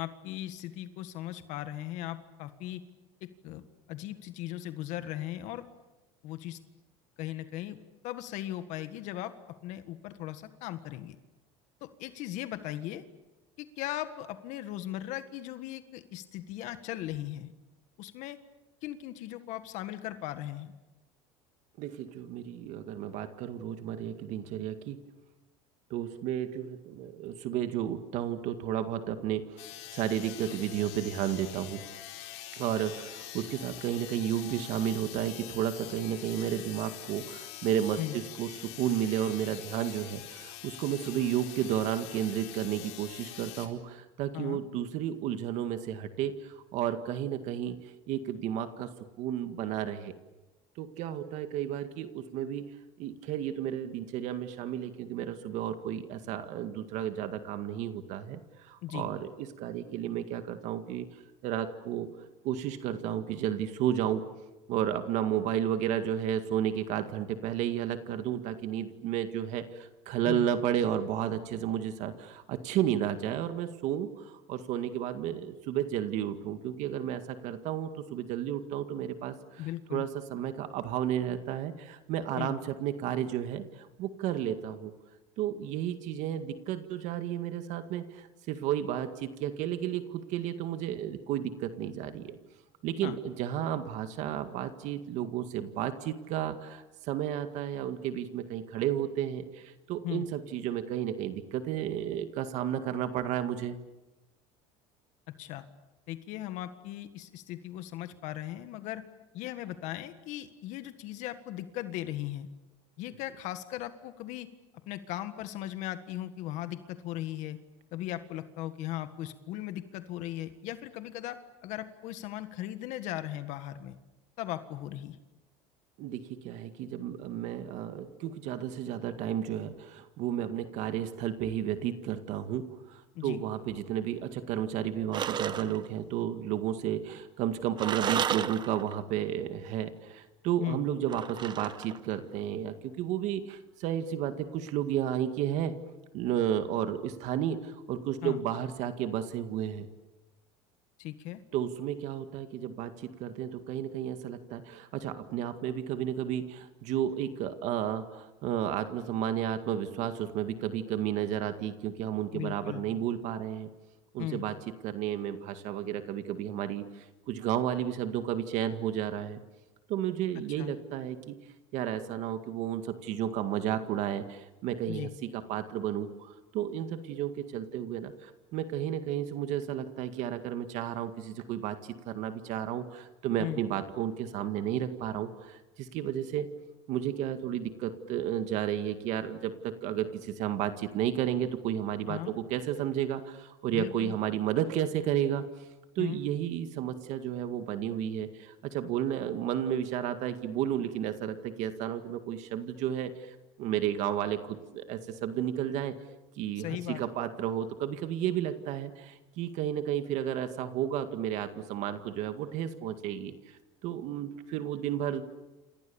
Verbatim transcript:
आपकी स्थिति को समझ पा रहे हैं। आप काफ़ी एक अजीब-सी चीज़ों से गुज़र रहे हैं और वो चीज़ कहीं न कहीं तब सही हो पाएगी जब आप अपने ऊपर थोड़ा-सा काम करेंगे। तो एक चीज़ ये बताइए कि क्या आप अपने रोज़मर्रा की जो भी एक स्थितियाँ चल रही हैं, उसमें किन-किन चीज़ों को आप शामिल कर पा रहे हैं? देखिए, जो मेरी अगर मैं बात करूँ रोज़मर्रा की दिनचर्या की, तो उसमें जो है मैं सुबह जो उठता हूँ तो थोड़ा बहुत अपने शारीरिक गतिविधियों पे ध्यान देता हूँ और उसके साथ कहीं न कहीं योग भी शामिल होता है कि थोड़ा-सा कहीं न कहीं मेरे दिमाग को, मेरे हुँ। मस्तिष्क को सुकून मिले और मेरा ध्यान जो है उसको मैं सुबह योग के दौरान केंद्रित करने की कोशिश करता हूँ, ताकि वो हाँ, दूसरी उलझनों में से हटे और कहीं न कहीं एक दिमाग का सुकून बना रहे। तो क्या होता है कई बार कि उसमें भी इ ख़ैर ये तो मेरे दिनचर्या में शामिल है, क्योंकि मेरा सुबह और कोई ऐसा अ, दूसरा ज़्यादा काम नहीं होता है। जी। और इस कार्य के लिए मैं क्या करता हूँ कि रात को कोशिश करता हूँ कि जल्दी सो जाऊँ और अपना मोबाइल वग़ैरह जो है सोने के एक आध घंटे पहले ही अलग कर दूँ, ताकि नींद में जो है खलल ना पड़े और बहुत अच्छे से मुझे सा अच्छी नींद आ जाए और मैं सोऊँ और सोने के बाद मैं सुबह जल्दी उठूँ। क्योंकि अगर मैं ऐसा करता हूँ तो सुबह जल्दी उठता हूँ तो मेरे पास बिल्कुल। थोड़ा-सा समय का अभाव नहीं रहता है। मैं हुँ। आराम से अपने कार्य जो है वो कर लेता हूँ। तो यही चीज़ें हैं, दिक्कत जो जा रही है मेरे साथ में सिर्फ़ वही बातचीत की अकेले के लिए, खुद के लिए तो मुझे कोई दिक्कत नहीं जा रही है। हाँ, लेकिन जहाँ भाषा, बातचीत, लोगों से बातचीत का समय आता है या उनके बीच में कहीं खड़े होते हैं, तो हुँ। इन सब चीज़ों में कहीं न कहीं दिक्कतें का सामना करना पड़ रहा है मुझे। अच्छा, देखिए हम आपकी इस स्थिति को समझ पा रहे हैं, मगर ये हमें बताएँ कि ये जो चीज़ें आपको दिक्कत दे रही हैं, ये क्या ख़ासकर आपको कभी अपने काम पर समझ में आती हों कि वहाँ दिक्कत हो रही है? कभी आपको लगता हो कि हाँ, आपको स्कूल में दिक्कत हो रही है या फिर कभी-कदा अगर आप कोई सामान खरीदने जा रहे हैं बाहर में, तब आपको हो रही है? देखिए क्या है कि जब मैं अ, क्योंकि ज़्यादा से ज़्यादा टाइम जो है वो मैं अपने कार्यस्थल पे ही व्यतीत करता हूँ, तो जी। वहाँ पे जितने भी अच्छा कर्मचारी भी वहाँ पे ज़्यादा लोग हैं, तो लोगों से कम से कम पंद्रह बीस लोगों का वहाँ पे है। तो हुँ। हम लोग जब आपस में बातचीत करते हैं या क्योंकि वो भी ज़ाहिर-सी बात है, कुछ लोग यहाँ ही के हैं न और स्थानीय और कुछ हाँ, लोग बाहर से आके बसे हुए हैं। ठीक है। तो उसमें क्या होता है कि जब बातचीत करते हैं तो कहीं न कहीं ऐसा लगता है अच्छा अपने आप में भी कभी न कभी जो एक अ अ, आत्मसम्मान या आत्मविश्वास उसमें भी कभी कमी नज़र आती है, क्योंकि हम उनके बराबर बिल्कुल। नहीं बोल पा रहे हैं। उनसे हुँ। बातचीत करने में भाषा वग़ैरह कभी-कभी हमारी कुछ गाँव वाले भी शब्दों का भी चयन हो जा रहा है। तो मुझे यही अच्छा। लगता है कि यार ऐसा ना हो कि वो उन सब चीज़ों का मज़ाक उड़ाएँ, मैं कहीं जी। हँसी का पात्र बनूँ। तो इन सब चीज़ों के चलते हुए ना मैं कहीं न कहीं से मुझे ऐसा लगता है कि यार अगर मैं चाह रहा हूँ किसी से कोई बातचीत करना भी चाह रहा हूँ, तो मैं हुँ। अपनी बात को उनके सामने नहीं रख पा रहा हूँ। जिसकी वजह से मुझे क्या है थोड़ी दिक्कत अ, जा रही है कि यार जब तक अगर किसी से हम बातचीत नहीं करेंगे तो कोई हमारी हाँ, बातों को कैसे समझेगा और या कोई बिल्कुल। हमारी मदद कैसे करेगा? तो हुँ। यही समस्या जो है वो बनी हुई है। अच्छा बोलना मन में विचार आता है कि बोलूँ, लेकिन ऐसा लगता है कि ऐसा ना हो कि मैं कोई शब्द जो है मेरे गाँव वाले खुद ऐसे शब्द निकल जाएँ कि सही हँसी का बात है। पात्र हो। तो कभी-कभी ये भी लगता है कि कहीं न कहीं फिर अगर ऐसा होगा तो मेरे आत्मसम्मान को जो है वो ठेस पहुँचेगी। तो उम, फिर वो दिन भर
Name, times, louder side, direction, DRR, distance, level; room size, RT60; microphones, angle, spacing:
voice 1, 0.0-2.8 3.2-3.6 3.9-5.6 6.2-6.6 7.2-7.8 8.0-9.3 9.6-11.2 11.8-13.0 13.6-17.5 18.0-18.4 18.8-20.7 38.0-38.2 44.3-44.6 58.8-59.1 70.2-70.5 79.6-80.1 82.3-82.6 93.0-93.2 100.0-100.3 105.4-105.6 106.1-109.0 109.3-112.5 113.0-114.5 114.9-117.6 117.9-123.9 124.4-125.2 133.1-133.4 140.6-140.8 148.2-148.4 151.0-151.4 162.3-162.8 164.2-164.4 170.6-170.7 174.9-175.1 183.4-183.6 192.1-192.3 193.7-194.1 196.0-196.2 206.6-207.0, left 14 dB, 60° left, 10 dB, 1.6 m, -38 dB
voice 2, 21.8-25.0 25.9-29.7 29.9-31.8 32.5-47.8 48.1-48.9 49.2-50.1 50.8-52.7 53.0-61.1 61.4-62.1 62.4-64.2 64.7-84.9 85.4-92.4 92.8-103.8 126.0-145.7 146.1-149.9 151.5-163.7 164.1-164.6 164.8-169.4 169.9-171.4 171.7-186.5 186.9-195.4 196.0-206.0 206.4-213.6 213.8-215.2, right 10 dB, 60° right, 9 dB, 2.0 m, -32 dB
sound 1, 29.6-43.7, left 13 dB, 90° left, 4.5 m, -45 dB
sound 2, 135.1-135.9 137.8-139.0 141.1-142.2, right 8 dB, 35° right, 1.0 m, -32 dB
28.0 x 27.5 x 7.1 m, 1.1 s
supercardioid pair, 130°, 14 cm